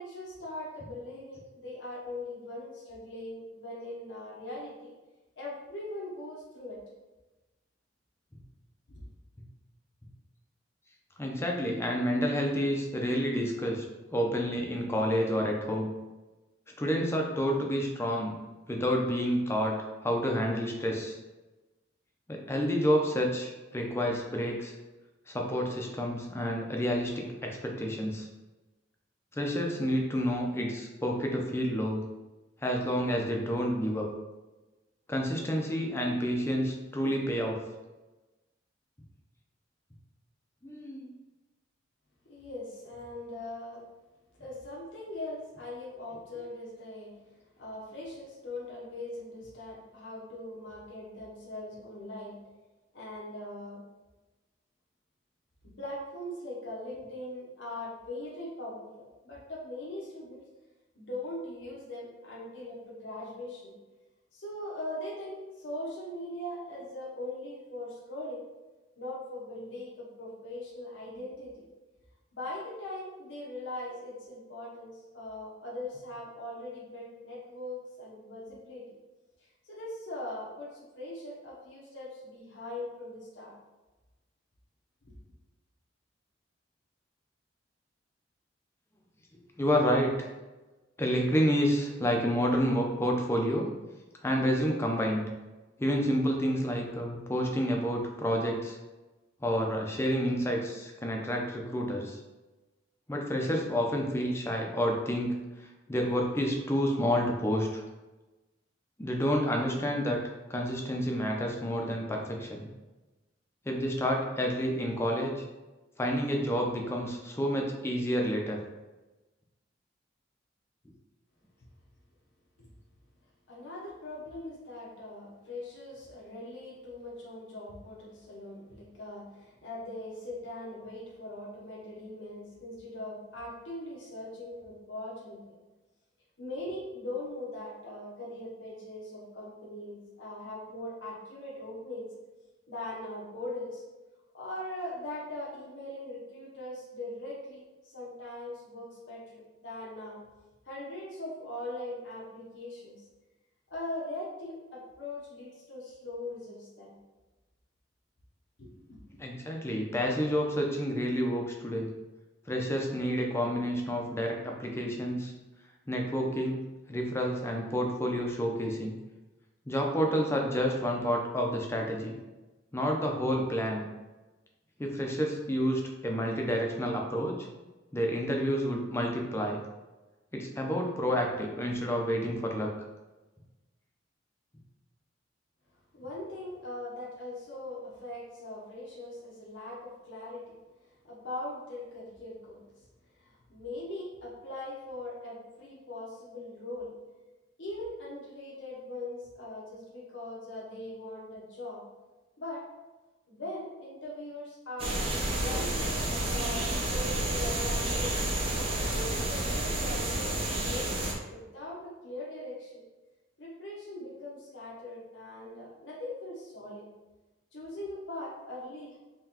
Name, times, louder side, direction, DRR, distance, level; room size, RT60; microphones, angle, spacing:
voice 1, 0.0-4.9 5.4-6.8 8.9-9.0 42.3-43.8 44.4-47.1 47.6-52.4 52.9-53.8 55.8-60.4 61.0-63.7 64.3-68.4 69.0-71.6 72.3-78.8 79.4-83.5 123.5-135.6 136.4-142.1 142.7-143.8 144.3-147.6 147.9-150.2 150.6-153.0 153.7-156.9 158.6-159.0 185.9-190.5 191.0-192.6 193.2-196.9 197.6-201.8 202.4-202.6 203.3-205.0 205.3-208.2 208.7-212.8 213.4-216.9 217.5-219.0, left 1 dB, 80° left, -5 dB, 0.8 m, -41 dB
voice 2, 11.2-13.8 14.1-15.9 16.8-18.3 18.7-19.8 20.0-21.2 22.3-24.7 25.3-28.3 29.3-32.0 32.6-34.1 35.1-37.6 40.6-41.1 89.6-90.3 91.0-93.7 94.2-95.2 95.8-98.8 99.4-102.2 103.1-105.4 105.9-107.8 109.0-110.2 110.5-112.7 113.7-115.4 116.0-118.6 159.2-161.9 162.5-165.3 165.9-166.6 166.9-168.9 169.7-172.2 172.7-173.8 174.8-177.5 177.9-179.6 180.3-182.7, equal, 15° left, 0 dB, 0.5 m, -29 dB
sound 1, 204.8-211.1, right 1 dB, 30° right, 0.7 m, -30 dB
3.9 x 3.0 x 2.9 m, 1.1 s
head